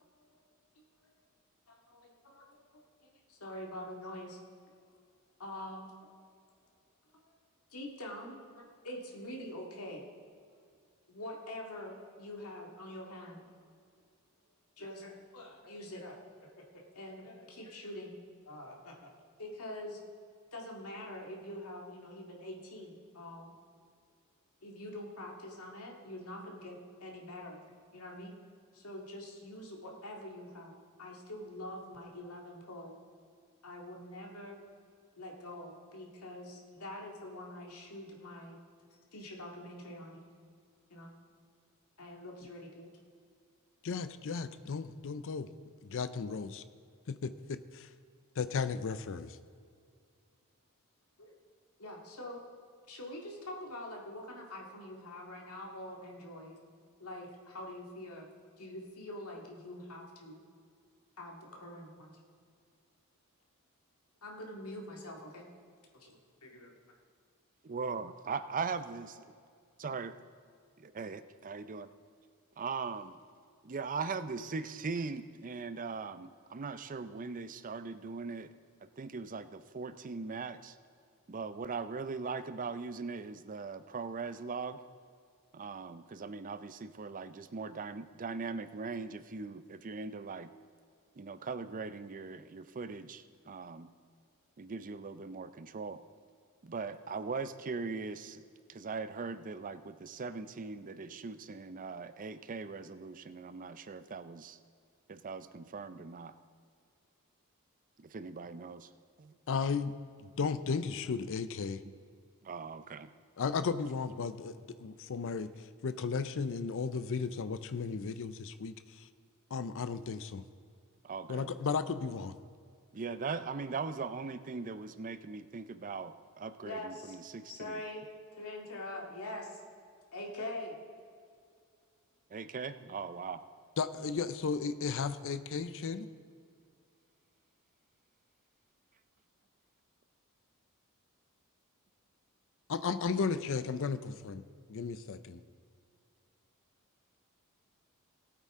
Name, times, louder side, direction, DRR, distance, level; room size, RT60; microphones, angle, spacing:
voice 1, 0.0-0.4 0.8-1.0 1.7-4.4 4.7-4.8 5.4-6.5 7.3-7.4 7.7-10.1 11.1-13.8 14.8-16.2 16.6-18.2 18.5-19.1 19.4-20.0 20.5-23.5 24.6-27.6 27.9-28.3 28.7-33.0 33.6-34.6 35.2-38.6 39.1-40.2 40.9-41.1 42.0-42.9 51.8-52.4 52.8-56.6 57.0-58.3 58.6-60.4 61.2-62.2 64.2-65.4 65.9-66.7 126.6-127.2 127.5-128.0 128.4-129.6 130.1-130.8, left 1 dB, 85° left, 0 dB, 2.1 m, -45 dB
voice 2, 43.8-45.5 45.8-46.6 47.1-47.9 48.4-49.4 109.5-109.9 110.2-111.8 113.4-115.5 115.8-119.1 119.5-120.4 121.3-122.3 133.8-136.1 142.7-144.4 144.7-145.4, left 5 dB, 60° left, 13 dB, 0.5 m, -35 dB
voice 3, 67.7-69.3 69.8-70.1 71.0-71.9 72.6-73.2 73.6-78.5 79.0-80.8 81.3-84.8 85.5-90.5 91.2-93.9 94.6-96.0 96.6-98.4 98.7-104.6 105.1-106.3 108.0-108.9 109.2-109.3 111.8-111.9 112.4-113.1 121.0-121.5 122.9-127.8 132.3-133.4, right 4 dB, 40° right, 12 dB, 0.5 m, -40 dB
19.0 x 8.4 x 3.7 m, 2.2 s
head